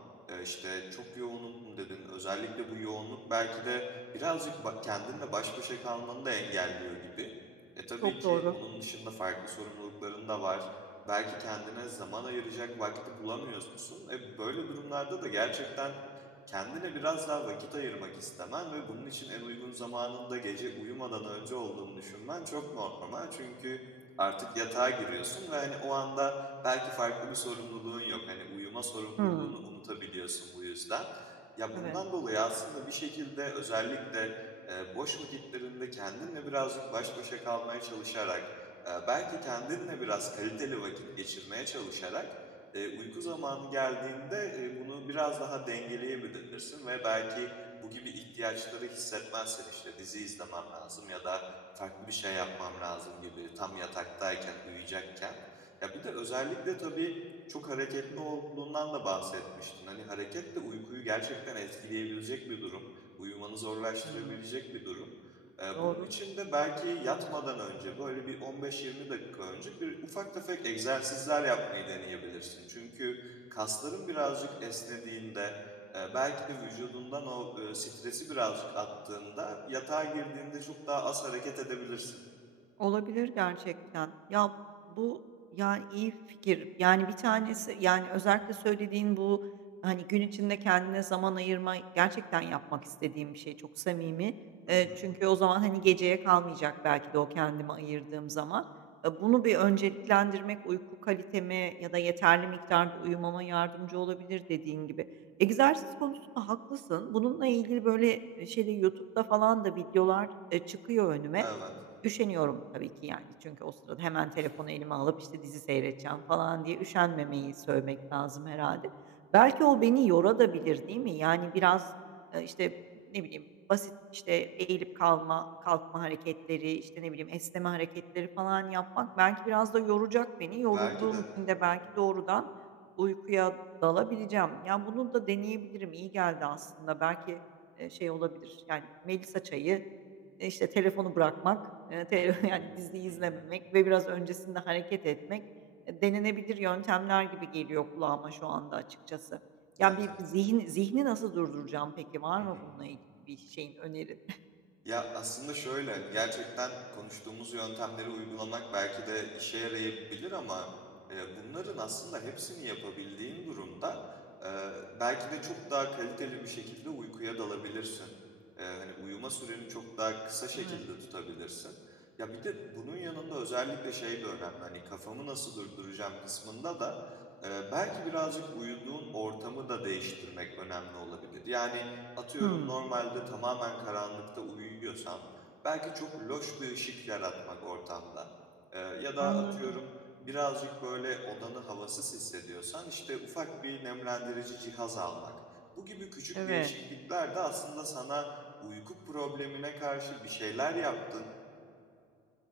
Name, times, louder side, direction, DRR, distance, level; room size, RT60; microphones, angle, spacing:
voice 1, 0.3-7.3 7.9-10.7 11.0-23.8 24.2-42.3 42.7-57.1 57.5-62.8 63.2-75.5 75.9-82.2 94.7-94.8 111.4-111.7 114.4-114.5 130.7-131.2 142.3-142.6 143.2-143.3 149.8-149.9 152.4-152.6 154.8-160.7 161.1-168.1 168.6-188.3 188.7-189.9 190.2-195.3 195.7-196.8 197.1-198.3 198.6-201.2, right 2 dB, 20° right, -2 dB, 3.1 m, -38 dB
voice 2, 8.0-8.5 29.2-29.5 31.7-32.0 58.1-58.2 64.2-64.3 65.8-66.1 82.8-84.5 84.9-85.2 85.5-86.1 86.4-89.5 89.8-93.6 93.9-94.3 94.7-98.7 99.0-105.1 105.4-111.5 112.0-118.8 119.3-121.9 122.3-122.7 123.1-123.4 123.7-127.9 128.1-132.5 133.0-137.4 137.8-139.8 140.4-141.6 141.9-145.4 145.9-149.4 149.8-153.0 153.3-154.4 170.6-170.9 182.4-182.7 189.2-189.8 196.3-196.7, right 14 dB, 80° right, 16 dB, 0.8 m, -31 dB
19.0 x 18.5 x 7.9 m, 2.4 s
cardioid pair, 110°, 17 cm